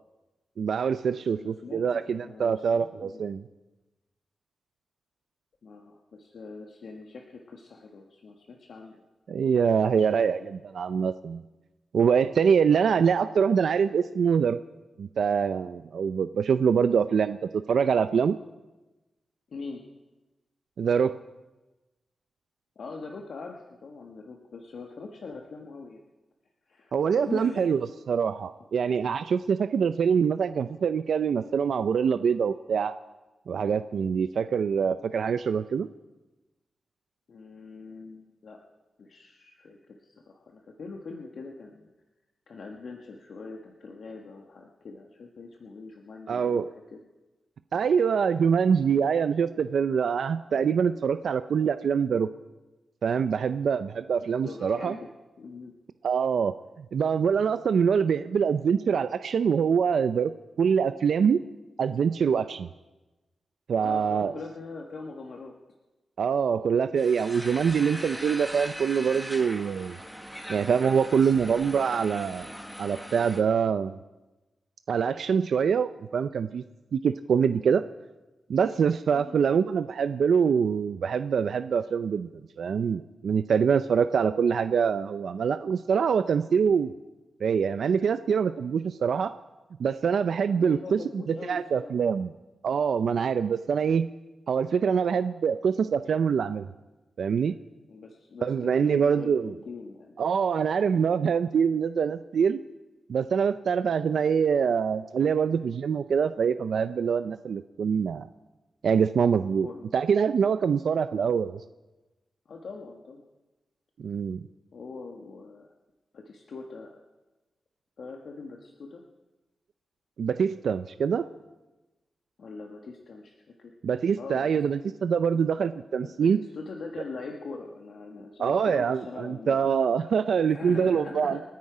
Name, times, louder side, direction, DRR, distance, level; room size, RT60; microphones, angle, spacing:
voice 1, 0.6-3.4 9.3-11.4 11.9-14.6 15.0-18.4 20.8-21.2 26.9-32.9 33.5-35.9 46.3-46.7 47.7-52.3 53.0-54.9 56.0-56.5 56.9-60.3 60.6-61.4 61.8-62.7 63.7-64.3 66.2-70.0 70.5-72.5 72.8-74.0 74.9-76.6 76.9-77.8 78.5-82.3 82.6-87.0 87.4-89.4 89.8-92.3 92.6-94.1 94.5-96.7 97.2-97.6 98.4-99.5 100.2-102.6 103.1-108.3 108.8-109.7 109.9-111.6 114.0-114.4 120.2-121.2 123.8-126.4 128.4-131.4, right 6 dB, 75° right, 11 dB, 0.4 m, -24 dB
voice 2, 1.1-3.2 5.6-9.0 9.8-10.2 19.5-19.8 22.7-26.0 26.7-26.9 27.2-27.9 37.3-38.6 39.0-41.9 42.5-47.0 54.4-55.1 55.4-55.7 63.8-65.5 79.1-79.4 90.5-92.3 97.9-100.2 109.6-109.9 112.5-113.2 114.7-115.7 116.1-117.0 118.0-119.0 122.4-123.7 124.2-124.6 126.0-129.6 130.5-131.4, left 4 dB, 65° left, 2 dB, 1.3 m, -42 dB
sound 1, 67.0-73.4, equal, ahead, 1.5 m, -40 dB
28.5 x 9.6 x 5.0 m, 1.1 s
wide cardioid pair, 135°, 0 cm